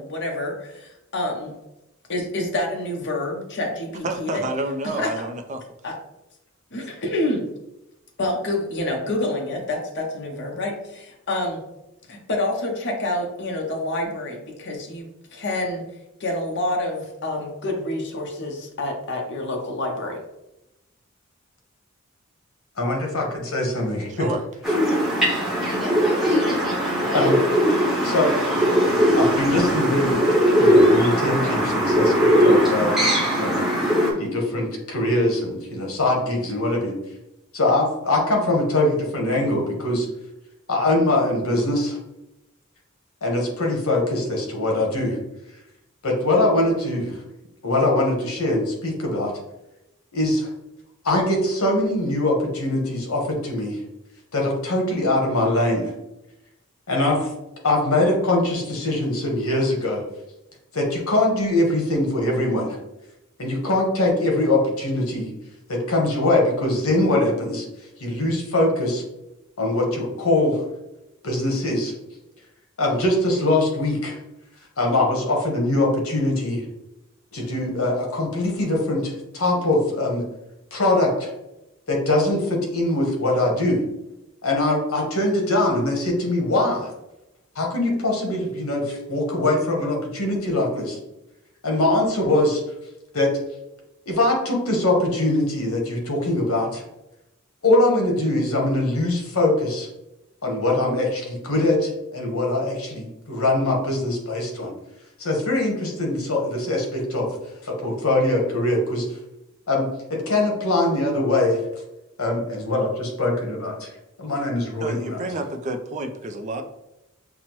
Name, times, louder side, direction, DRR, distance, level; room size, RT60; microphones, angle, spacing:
voice 1, 0.0-1.5 2.1-4.4 4.8-5.1 5.8-5.9 6.7-7.4 8.2-11.6 12.1-15.8 16.2-20.2, left 1 dB, 55° left, 0 dB, 0.7 m, -27 dB
voice 2, 4.0-5.6 24.1-24.4 114.8-116.6, right 2 dB, 35° right, 6 dB, 0.4 m, -29 dB
voice 3, 22.8-24.3 27.1-27.4 28.0-28.4 29.1-33.0 33.4-33.6 34.2-37.0 37.5-40.1 40.7-42.0 43.2-45.2 46.0-47.2 47.6-49.3 50.1-50.5 51.0-53.8 54.3-55.9 56.9-57.3 57.6-60.0 60.7-62.8 63.4-65.3 65.7-67.7 68.0-69.0 69.6-70.6 71.2-71.9 72.8-74.2 74.8-76.7 77.3-80.2 80.7-81.3 81.9-83.8 84.4-86.9 87.5-91.0 91.6-92.6 93.1-93.3 94.1-96.8 97.6-99.9 100.4-104.7 105.2-107.3 107.6-109.2 109.7-111.6 112.2-113.9 114.2-115.2, left 2 dB, 80° left, 0 dB, 1.1 m, -22 dB
sound 1, 24.6-34.1, equal, ahead, 0.8 m, -19 dB
5.8 x 2.0 x 3.0 m, 0.90 s
head